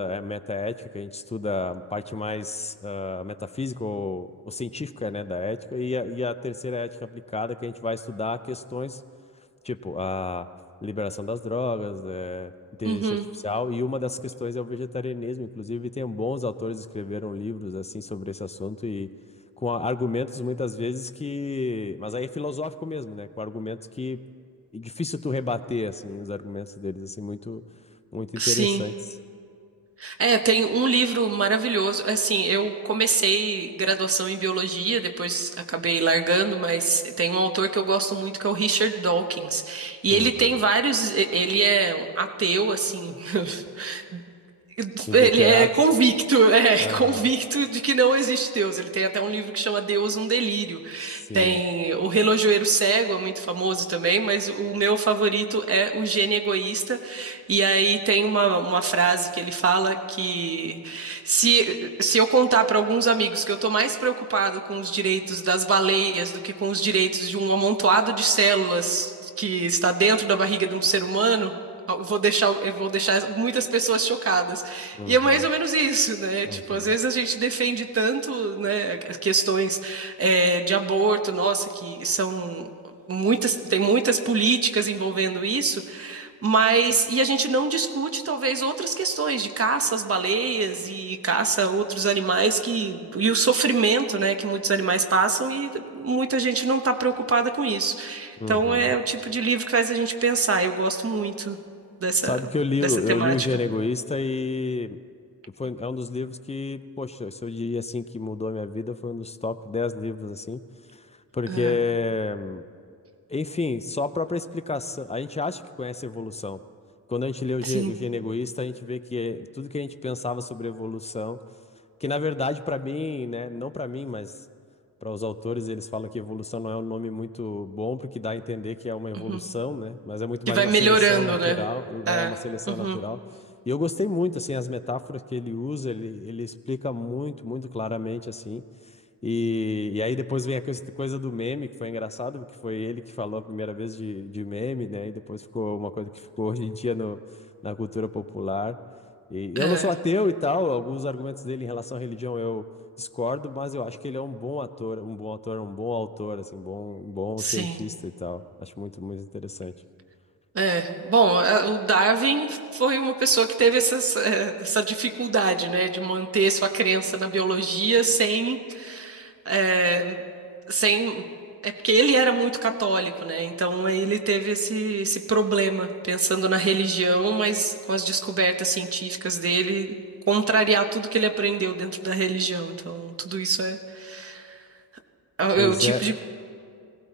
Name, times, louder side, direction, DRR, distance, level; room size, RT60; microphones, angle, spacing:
voice 1, 0.0-9.0 9.6-10.5 10.8-12.5 12.8-19.1 19.6-24.2 24.7-27.6 28.1-28.9 40.1-40.5 45.1-45.7 46.8-47.3 51.0-51.6 75.0-75.4 76.5-76.9 98.4-98.9 102.2-105.0 105.6-110.6 110.9-111.1 111.3-112.7 113.3-116.6 117.1-121.4 122.0-124.3 125.0-133.2 133.7-138.6 139.2-147.2 147.6-148.8 149.3-152.7 153.0-159.7 185.6-186.0, left 3 dB, 20° left, 12 dB, 0.4 m, -30 dB
voice 2, 12.8-13.3 28.4-28.8 30.0-44.2 44.8-71.6 71.9-82.7 83.1-101.6 102.0-102.4 102.8-103.5 111.5-111.8 117.6-117.9 129.1-129.4 130.5-131.6 132.1-132.3 132.7-133.0 149.6-149.9 157.4-157.8 160.5-170.2 170.7-171.2 171.6-180.0 180.3-184.6 185.4-186.2, right 4 dB, 35° right, 7 dB, 1.0 m, -23 dB
20.5 x 17.5 x 4.1 m, 2.4 s
wide cardioid pair, 125°, 38 cm